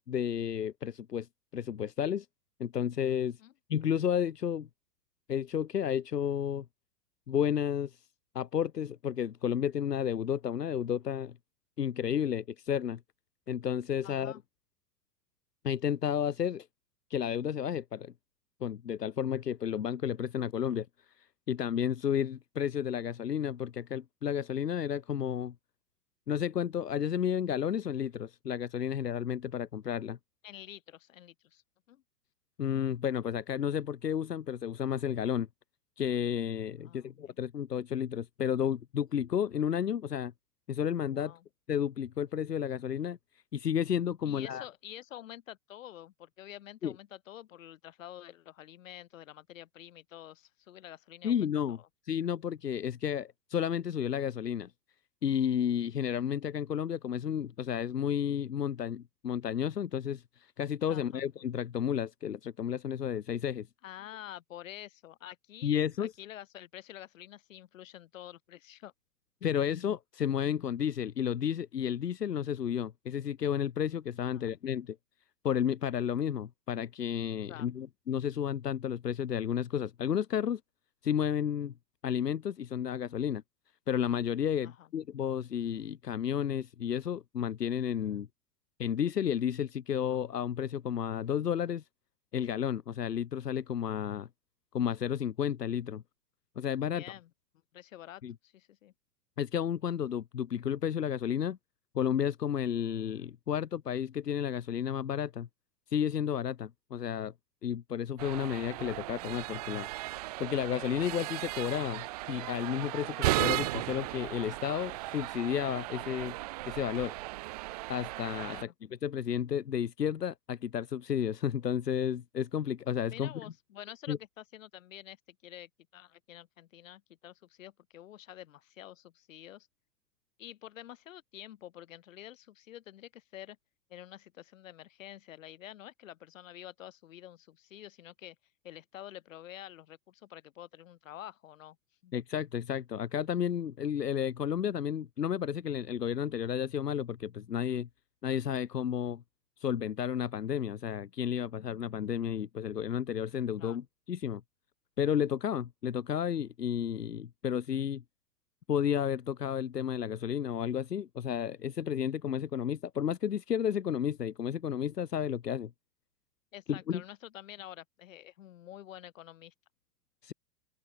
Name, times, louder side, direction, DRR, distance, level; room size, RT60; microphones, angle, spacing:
voice 1, 0.1-1.3 1.5-2.3 2.6-3.4 3.7-4.7 5.3-6.7 7.3-8.0 8.3-11.3 11.8-13.0 13.5-14.3 15.6-16.7 17.1-18.1 18.6-20.9 21.2-25.5 26.3-30.2 32.6-35.5 36.0-40.3 40.7-41.3 41.7-43.2 43.5-44.7 46.8-46.9 51.2-51.8 52.1-54.7 55.2-63.7 65.6-66.1 69.4-75.0 75.4-80.6 81.0-81.7 82.0-83.4 83.9-88.3 88.8-91.8 92.3-94.3 94.7-96.0 96.6-97.0 98.2-98.3 99.4-101.6 101.9-105.5 105.9-107.3 107.6-109.9 110.4-116.3 116.6-117.1 117.9-118.7 119.0-123.3 124.1-124.2 142.1-147.9 148.2-149.2 149.6-154.4 155.0-158.0 158.7-165.7 166.7-167.0 170.2-170.3, left 9 dB, 85° left, 0.6 m, -32 dB
voice 2, 14.0-14.4 30.4-31.6 31.9-32.0 36.8-37.4 41.1-41.5 44.3-51.9 60.9-61.2 63.8-68.9 74.3-74.5 77.5-77.7 84.6-84.9 96.9-97.3 97.7-98.9 118.5-118.7 123.1-125.2 125.4-129.7 130.4-133.6 133.9-138.4 138.6-141.8 142.0-142.1 153.6-153.8 166.5-169.5, left 12 dB, 55° left, 2.2 m, -48 dB
sound 1, 108.2-118.6, right 19 dB, 25° right, 0.5 m, -36 dB
open air
figure-of-eight pair, 100°, 47 cm